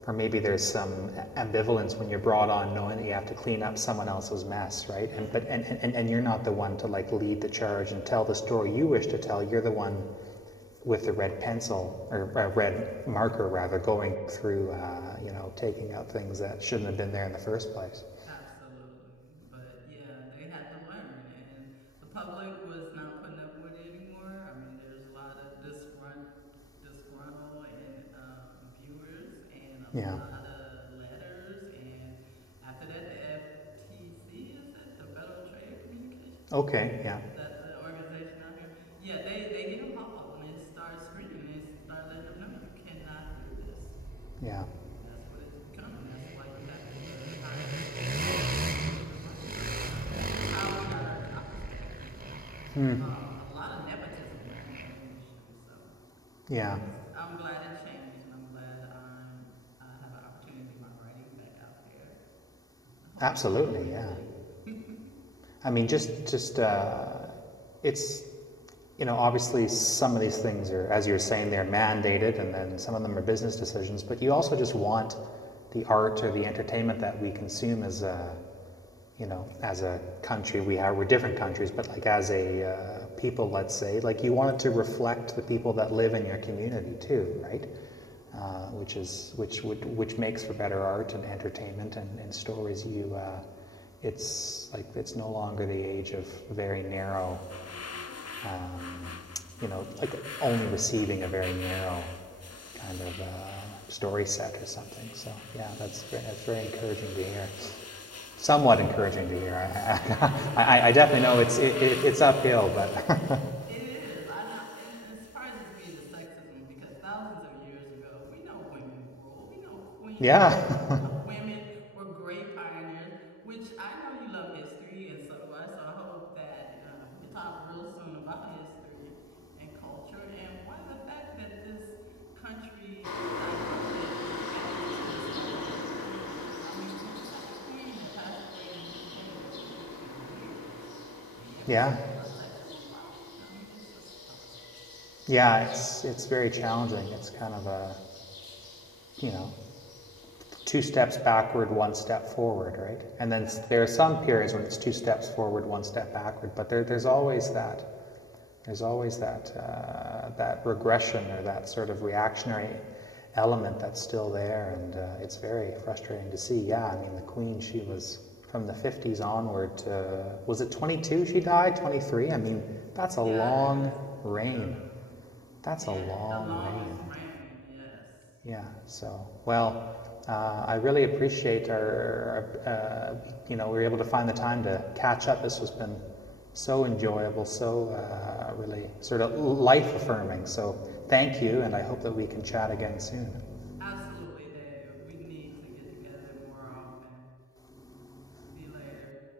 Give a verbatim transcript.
Or maybe there's some ambivalence when you're brought on knowing that you have to clean up someone else's mess, right? And but and, and, and you're not the one to like lead the charge and tell the story you wish to tell. You're the one with the red pencil, or a red marker rather, going through, uh, you know, taking out things that shouldn't have been there in the first place. Absolutely. But yeah, they had to learn, and the public was not putting up with it anymore. I mean, there's a lot of disgrunt, disgruntled and um, viewers, and a yeah. lot of letters, and after that, the F T C, is it? The Federal Trade Communications? Okay, yeah. That the organization out here. Yeah, they, they get involved. Yeah. That's what it's becoming. That's why you have to how we got our jobs. Hmm. Um, a lot of nepotism in the industry, so. Yeah. I'm glad it changed, and I'm glad I'm, I have an opportunity to get my writing back out there. Absolutely, yeah. I mean, just, just, uh, it's, you know, obviously some of these things are, as you're saying, they're mandated, and then some of them are business decisions, but you also just want the art or the entertainment that we consume as a, you know, as a country. We are, we're different countries, but like as a uh, people, let's say, like you want it to reflect the people that live in your community too, right? Uh, which is, which would, which makes for better art and entertainment and, and stories. You, uh, it's like, it's no longer the age of very narrow, Um, you know, like only receiving a very narrow kind of uh, story set or something. So yeah, that's very, that's very encouraging to hear. Somewhat encouraging to hear. I, I, I definitely know it's it, it, it's uphill, but. It is. I know, and it surprises me the sexism, because thousands of years ago, we know women rule. We know queens. Yeah. Women were great pioneers, which I know you love history, and so do I. So I hope that uh, we talk real soon about history and culture, and why the fact that this country, I mean, queen passed away in yeah. Yeah, it's it's very challenging. It's kind of a, you know, two steps backward, one step forward, right? And then there are some periods when it's two steps forward, one step backward, but there, there's always that, there's always that, uh, that regression or that sort of reactionary element that's still there, and uh, it's very frustrating to see. Yeah, I mean, the Queen, she was from the fifties onward to, was it twenty-two she died, twenty-three? I mean, that's a yeah. long reign. That's a long reign. Yes. Yeah, so, well, Uh, I really appreciate our, uh, you know, we were able to find the time to catch up. This has been so enjoyable, so uh, really sort of life-affirming. So thank you, and I hope that we can chat again soon. Absolutely, Dave. We need to get together more often. See you later.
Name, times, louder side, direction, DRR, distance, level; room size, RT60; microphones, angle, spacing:
voice 1, 0.1-10.0 10.8-17.9 29.9-30.2 36.5-37.2 44.4-44.7 52.7-53.0 56.5-56.8 63.2-64.2 65.6-67.3 67.8-68.2 69.0-75.1 75.7-78.4 79.2-85.2 85.5-87.6 88.3-93.4 94.0-97.4 98.4-99.1 99.6-102.1 102.7-107.8 108.4-113.4 120.2-121.0 141.7-142.0 145.3-148.0 149.2-149.5 150.7-157.8 158.7-162.8 163.3-168.2 168.5-172.6 173.0-173.9 174.2-174.7 175.6-176.5 178.4-179.7 180.3-186.0 186.6-193.8, left 1 dB, 10° left, 7 dB, 2.4 m, -28 dB
voice 2, 5.0-5.4 18.2-26.2 26.5-33.4 33.8-36.4 37.2-43.9 44.5-44.6 45.0-52.4 53.0-55.9 56.7-59.5 59.8-62.2 62.8-63.2 63.5-64.3 64.7-65.1 88.3-88.6 105.5-106.1 109.8-110.9 111.3-111.9 113.7-120.3 120.7-140.9 141.4-144.5 153.5-153.6 173.2-173.9 174.3-175.2 175.7-178.1 193.8-197.2 198.5-199.1, right 1 dB, 50° right, 2 dB, 7.8 m, -44 dB
sound 1, 41.2-41.3 41.6-42.7 43.0-55.2, right 2 dB, 25° right, 2.7 m, -38 dB
sound 2, 97.0-116.3, left 5 dB, 45° left, 1.2 m, -43 dB
sound 3, 133.0-150.7, left 2 dB, 80° left, 4.9 m, -41 dB
26.5 x 22.5 x 9.9 m, 2.2 s
cardioid pair, 50°, 35 cm